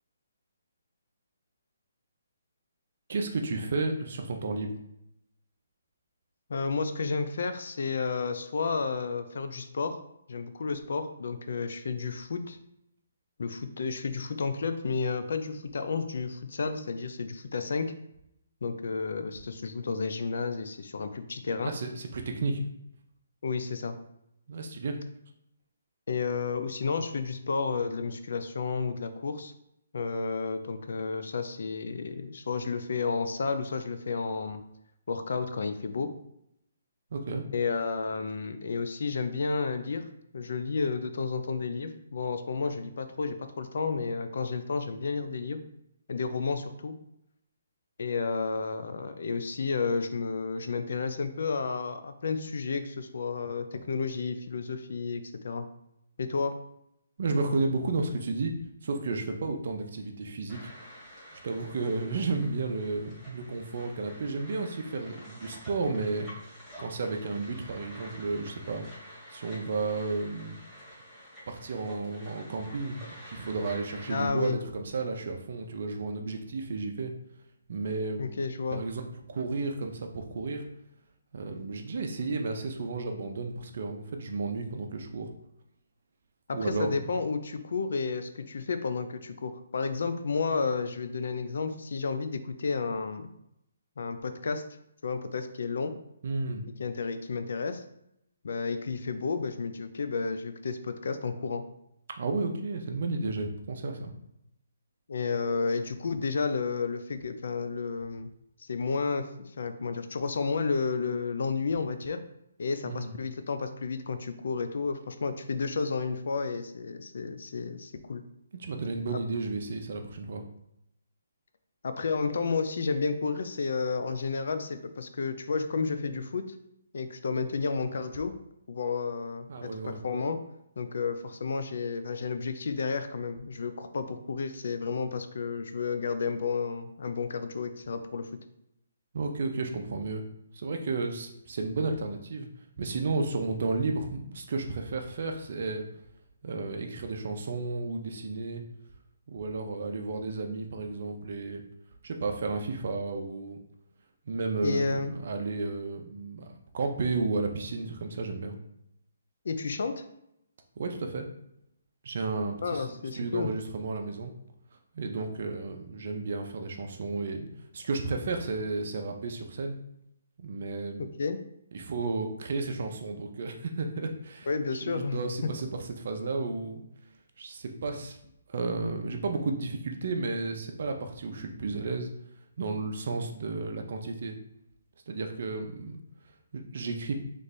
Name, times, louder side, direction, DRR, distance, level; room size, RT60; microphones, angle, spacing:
voice 1, 3.1-4.7 21.6-22.6 24.5-25.0 37.1-37.4 57.2-58.5 58.8-60.7 61.4-66.3 66.8-68.9 69.3-70.6 71.5-77.1 77.7-78.3 78.7-79.0 79.3-80.6 81.3-85.3 86.5-87.1 96.2-96.7 102.2-104.1 112.8-113.1 118.6-120.4 129.5-130.0 139.1-140.2 140.5-142.5 142.8-145.8 146.4-148.6 149.3-151.6 152.0-153.6 154.3-158.6 160.8-161.3 162.0-162.9 163.1-164.3 164.9-167.5 167.7-169.8 170.4-171.0 171.7-175.7 176.0-176.8 177.4-178.2 178.5-182.1 182.6-184.4 185.1-186.0 186.5-187.2, right 3 dB, 55° right, 4 dB, 0.7 m, -32 dB
voice 2, 6.5-10.0 10.3-12.6 13.4-17.9 18.6-21.7 23.4-24.0 26.1-29.5 29.9-34.6 35.1-36.1 37.5-40.0 40.3-45.6 46.1-46.9 48.0-55.7 56.2-56.5 74.1-74.6 78.2-78.8 86.5-93.3 94.0-94.6 95.0-95.9 96.8-97.8 98.4-101.6 105.1-108.3 108.6-112.2 112.6-118.2 119.1-119.2 121.8-126.5 126.9-128.3 128.7-130.4 130.8-138.3 154.6-155.2 159.4-160.0 162.6-163.5 171.2-171.4 174.5-175.5, left 4 dB, 65° left, 9 dB, 0.5 m, -31 dB
sound 1, 60.5-74.3, equal, ahead, 1.6 m, -49 dB
3.3 x 3.2 x 4.1 m, 0.79 s
hypercardioid pair, 165°, 0 cm